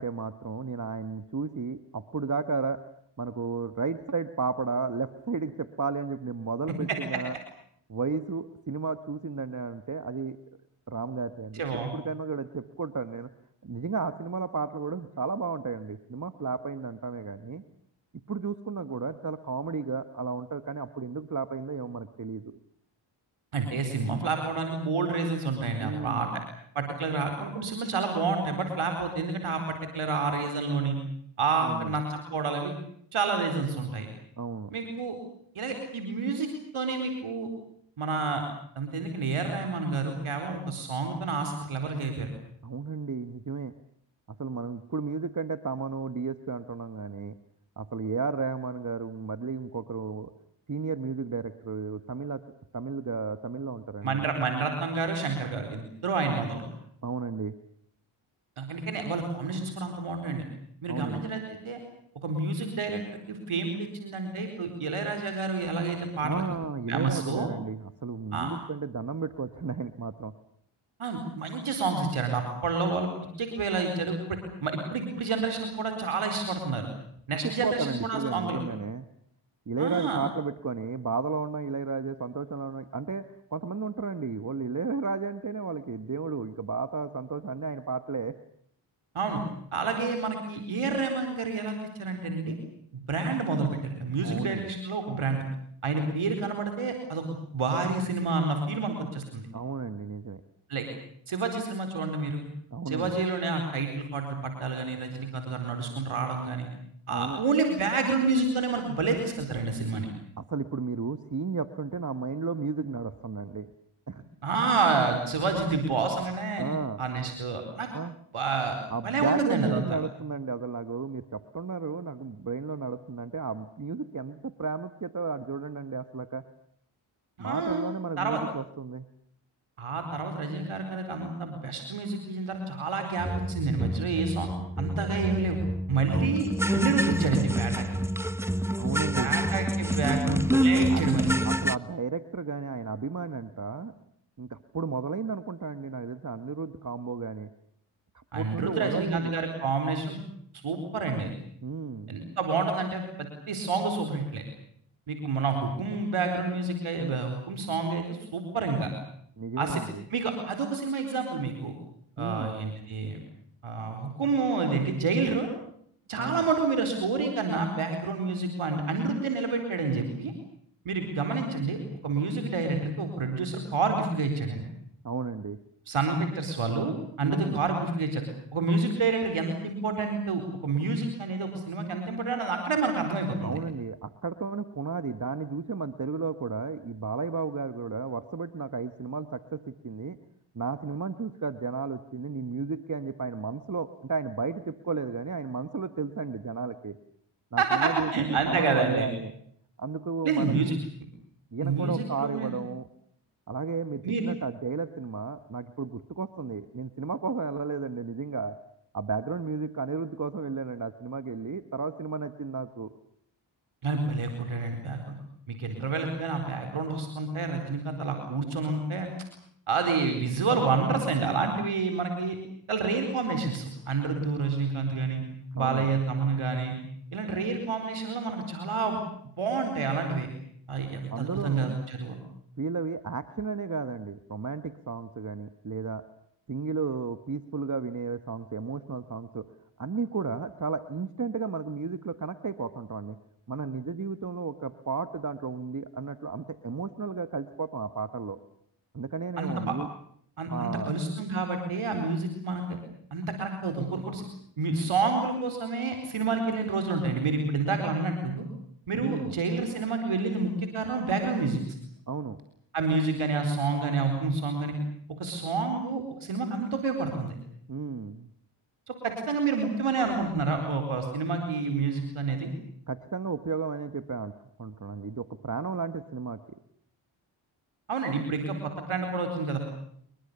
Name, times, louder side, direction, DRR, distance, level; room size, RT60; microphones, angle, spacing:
voice 1, 0.0-2.8 3.2-7.4 7.9-10.4 10.9-13.3 13.6-17.6 18.3-22.6 25.8-26.4 31.6-31.9 34.4-34.7 42.6-43.7 44.4-47.3 47.8-50.3 50.7-52.4 52.7-54.2 57.0-57.5 60.9-61.2 66.2-70.3 77.6-79.0 79.7-83.2 83.5-88.3 94.2-94.7 99.5-100.4 102.7-103.2 107.1-107.4 110.4-113.7 114.1-114.2 116.6-117.0 117.9-118.1 118.9-126.4 127.4-129.1 136.1-136.5 138.8-139.3 140.9-141.1 141.4-143.9 144.4-147.5 148.1-149.3 151.6-152.1 159.4-160.0 162.2-162.6 166.2-166.4 175.0-175.6 177.2-177.6 183.4-190.2 190.5-197.0 197.5-199.3 199.8-200.7 201.5-202.9 203.5-208.5 208.9-213.0 225.6-225.9 231.1-231.8 232.6-236.0 236.5-239.5 239.8-243.2 243.5-248.4 248.9-249.9 250.5-250.9 258.9-259.4 262.1-262.4 267.7-268.3 272.9-274.3 274.6-276.4, right 5 dB, 35° right, 12 dB, 1.5 m, -33 dB
voice 2, 6.9-7.2 11.6-11.9 23.5-26.3 26.7-31.0 31.4-32.7 33.1-34.1 34.7-35.2 35.5-36.5 36.7-37.5 38.0-38.4 38.8-42.3 54.0-56.7 58.6-60.4 60.8-61.8 62.2-66.3 66.9-67.5 68.3-68.5 71.0-73.1 73.4-76.9 77.3-78.6 79.8-80.2 89.1-89.4 89.7-92.5 92.9-95.4 95.8-99.5 100.7-100.9 101.3-102.4 102.9-106.7 107.1-110.1 114.4-116.7 117.0-117.9 118.3-118.8 119.0-119.8 127.4-127.8 128.2-128.4 129.8-134.5 134.8-135.6 135.9-137.9 139.1-141.4 148.3-150.2 150.6-151.3 152.1-154.4 155.1-158.9 159.6-159.8 160.1-161.7 162.2-163.2 163.6-165.5 166.1-170.3 170.8-174.6 175.9-178.2 178.5-183.6 197.6-199.1 200.2-200.7 201.6-202.5 204.0-204.2 213.8-215.1 215.5-219.1 219.7-222.4 222.7-225.2 225.5-226.7 227.1-229.0 229.4-230.3 230.7-232.1 249.4-249.7 250.4-252.8 253.1-254.3 254.6-258.4 258.9-261.6 262.7-264.7 265.2-267.4 268.9-272.5 277.9-279.7, right 4 dB, 75° right, 5 dB, 4.5 m, -29 dB
sound 1, 133.2-141.8, right 1 dB, 5° right, 1.1 m, -27 dB
29.5 x 23.0 x 6.9 m, 0.65 s
cardioid pair, 45°, 50 cm